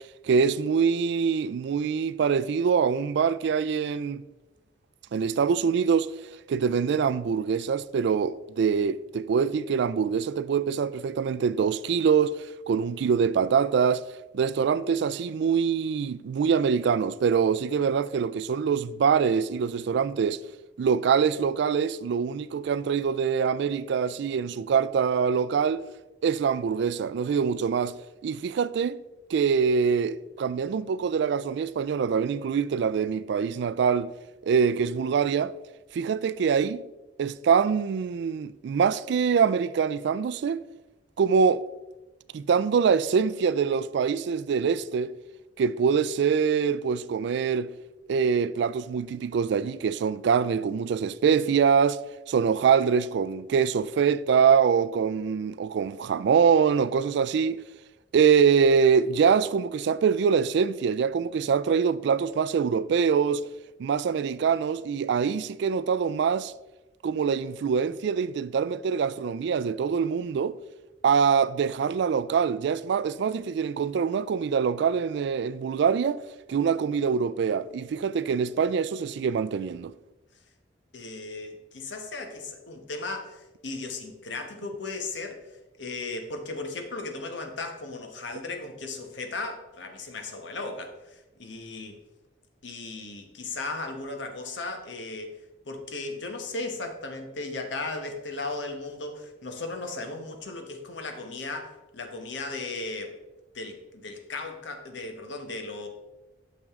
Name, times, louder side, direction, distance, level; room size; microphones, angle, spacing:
voice 1, 0.2-4.2 5.1-6.1 6.5-14.1 14.3-20.4 20.8-25.8 26.2-27.9 28.2-29.0 29.3-34.1 34.4-35.5 35.9-36.8 37.2-40.6 41.2-41.6 42.3-45.1 45.6-47.7 48.1-52.0 52.3-57.6 58.1-63.4 63.8-66.5 67.0-70.6 71.0-76.2 76.5-79.9, right 6 dB, 65° right, 0.3 m, -24 dB
voice 2, 80.9-85.4 85.8-92.0 92.6-95.3 95.6-103.2 103.5-105.9, left 3 dB, 75° left, 1.2 m, -36 dB
8.8 x 6.4 x 3.6 m
head